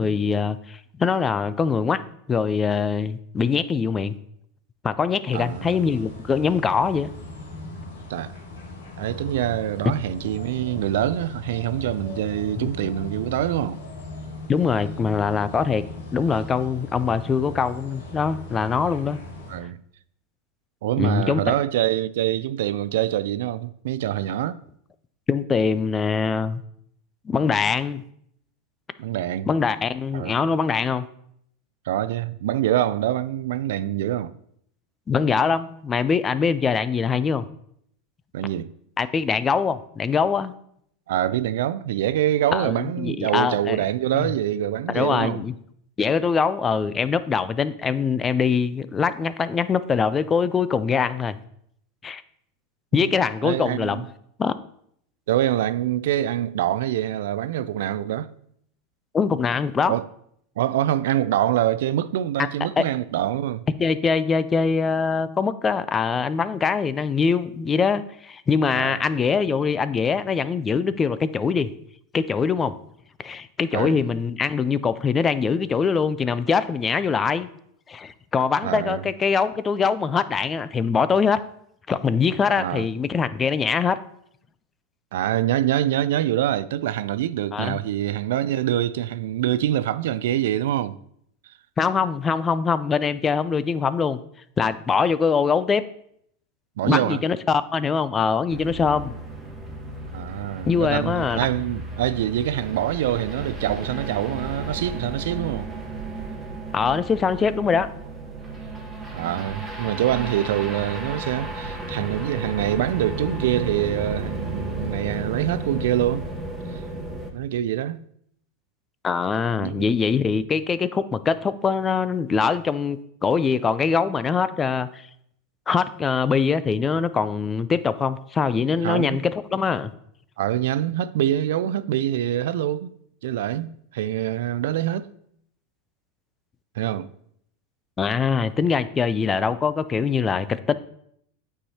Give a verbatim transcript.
Rồi uh, nó nói là có người ngoắt rồi uh, bị nhét cái gì vô miệng, mà có nhét thiệt à. Anh thấy giống như một nhắm cỏ vậy. Tại đấy tính ra đó hèn chi mấy người lớn á, hay không cho mình chơi trúng tiền mình kêu tới đúng không? Đúng rồi, mà là là có thiệt, đúng là câu ông bà xưa có câu đó là nó luôn đó. Ừ. Ủa mà ừ, hồi đó chơi chơi trúng tiền còn chơi trò gì nữa không? Mấy trò hồi nhỏ. Trúng tiền nè, bắn đạn. Bắn đạn. Bắn đạn, ừ. Ảo nó bắn đạn không? Có chứ, bắn dữ không? Đó bắn bắn đạn dữ không? Bắn dở lắm, mày biết anh biết em chơi đạn gì là hay nhất không? Đạn gì? Anh biết đạn gấu không? Đạn gấu á. À biết đạn gấu thì vẽ cái gấu à, rồi bắn chầu à, chầu đạn cho đó gì rồi bắn. À, đúng rồi. Vẽ cái túi gấu, ừ em núp đầu mày tính em em đi lắc nhắc lắc nhắc núp từ đầu tới cuối cuối cùng ra ăn thôi. Giết cái thằng cuối Ê, cùng ăn... là lắm. Chỗ em là ăn cái ăn đoạn cái gì hay là bắn vào cục nào cục đó? Bắn cục nào ăn cục đó. Ủa, ủa không ăn một đoạn là chơi mất đúng không ta? À, chơi mất à, ăn một đoạn đúng không? Chơi chơi chơi chơi uh, có mất á, à, anh bắn cái thì nó nhiêu vậy đó. Nhưng mà anh ghẻ ví dụ đi anh ghẻ nó vẫn giữ, nó kêu là cái chuỗi đi, cái chuỗi đúng không? Cái chuỗi thì mình ăn được nhiêu cục thì nó đang giữ cái chuỗi đó luôn, chừng nào mình chết thì mình nhả vô lại. Còn bắn tới à. cái cái gấu cái túi gấu mà hết đạn á, thì mình bỏ túi hết, còn mình giết hết á, à. thì mấy cái thằng kia nó nhả hết. À nhớ nhớ nhớ nhớ vụ đó rồi, tức là thằng nào giết được à. nào thì thằng đó đưa cho thằng đưa chiến lợi phẩm cho thằng kia gì đúng không? Không không không không không bên em chơi không đưa chiến lợi phẩm luôn, là bỏ vô cái ô gấu tiếp. Bỏ bắn gì à? Cho nó sơm anh hiểu không? Ờ bắn gì cho nó sơm. À, như em á. Ai ai gì vậy cái thằng bỏ vô thì nó được chầu sao nó chầu nó nó xếp sao nó xếp đúng không? Ờ nó xếp sao nó xếp đúng rồi đó. À, nhưng mà chỗ anh thì thường là nó sẽ thằng thằng này bắn được chúng kia thì này lấy hết của kia luôn. Nó kiểu gì đó. À vậy vậy thì cái cái cái khúc mà kết thúc á nó lỡ trong cổ gì còn cái gấu mà nó hết uh, hết uh, bi á thì nó nó còn tiếp tục không? Sao vậy nó nó nhanh kết thúc lắm á. Ờ nhanh hết bi gấu hết bi thì hết luôn. Chơi lại thì đó lấy hết. Thấy không? À tính ra chơi vậy là đâu có có kiểu như là kịch tích.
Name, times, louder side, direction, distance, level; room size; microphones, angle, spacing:
voice 1, 0.0-2.0 2.3-4.2 4.8-7.1 12.6-12.7 14.5-15.8 16.1-19.2 21.0-21.5 25.3-26.6 27.3-28.0 29.5-31.0 35.1-37.5 39.0-40.5 42.5-43.8 44.1-44.3 44.9-45.5 46.0-51.4 52.0-52.2 52.9-54.0 54.4-54.5 59.1-59.9 62.8-62.9 63.8-71.7 72.1-72.7 73.2-77.5 77.9-81.4 81.9-84.0 87.5-87.8 91.8-94.2 94.6-95.8 96.8-99.1 100.7-101.5 106.7-107.9 119.0-125.1 125.7-129.9 138.0-140.7, left 5 dB, 25° left, 0.4 m, -23 dB
sound 1, 5.3-19.6, left 1 dB, 85° left, 1.4 m, -38 dB
voice 2, 5.3-5.8 8.1-8.3 9.0-13.8 19.5-19.8 20.8-24.6 29.0-29.5 30.1-30.3 31.9-34.3 38.3-38.7 41.1-45.4 52.9-53.1 53.4-54.1 55.3-58.3 59.9-60.1 60.6-63.6 68.8-69.0 73.7-74.0 78.6-79.1 82.6-82.9 85.1-91.0 96.8-97.2 100.1-105.7 109.1-116.2 116.7-116.8 117.3-118.0 119.6-119.9 128.8-129.2 130.4-132.9 133.2-135.0 136.8-137.1, right 12 dB, 75° right, 0.3 m, -25 dB
sound 2, 98.5-117.3, right 2 dB, 10° right, 1.6 m, -34 dB
8.8 x 4.7 x 2.8 m
hypercardioid pair, 105°, 0 cm